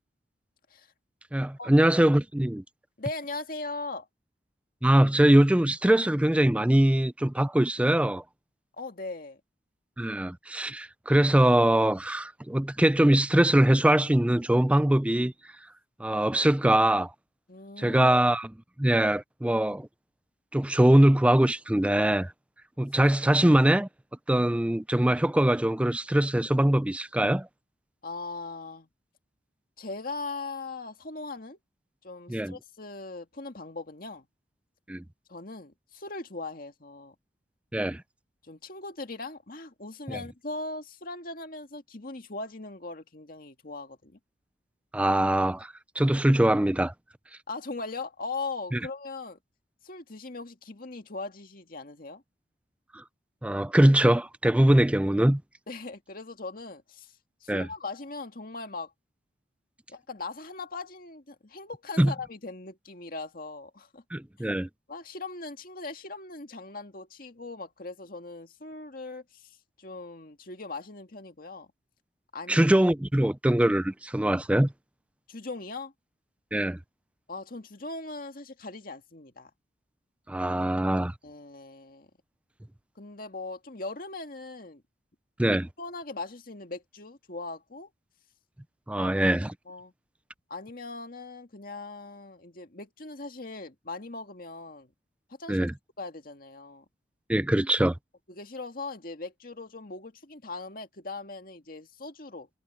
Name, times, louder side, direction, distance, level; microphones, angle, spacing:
voice 1, 1.3-2.6 4.8-8.2 10.0-15.3 16.0-17.1 17.8-19.9 20.5-22.3 22.8-23.9 24.3-27.5 32.3-32.6 34.9-35.0 37.7-38.0 40.1-40.2 44.9-46.9 48.7-48.8 52.9-53.0 53.4-55.4 57.5-57.7 62.0-62.1 64.1-64.7 72.5-74.7 76.5-76.8 80.3-81.1 85.4-85.7 88.9-89.5 95.5-95.7 97.3-97.9, right 1 dB, 5° right, 0.4 m, -22 dB
voice 2, 3.0-4.1 8.8-9.4 17.5-18.1 28.0-28.9 29.8-31.6 32.0-34.3 35.3-37.1 38.4-44.2 47.5-49.4 49.8-52.2 55.7-58.9 59.9-64.0 64.9-71.7 72.3-72.7 75.3-75.9 77.3-79.5 81.2-82.1 83.0-84.8 85.5-87.9 89.0-89.1 89.7-89.9 90.5-94.9 95.4-95.7 96.0-96.9 98.3-102.5, left 3 dB, 50° left, 2.0 m, -39 dB
head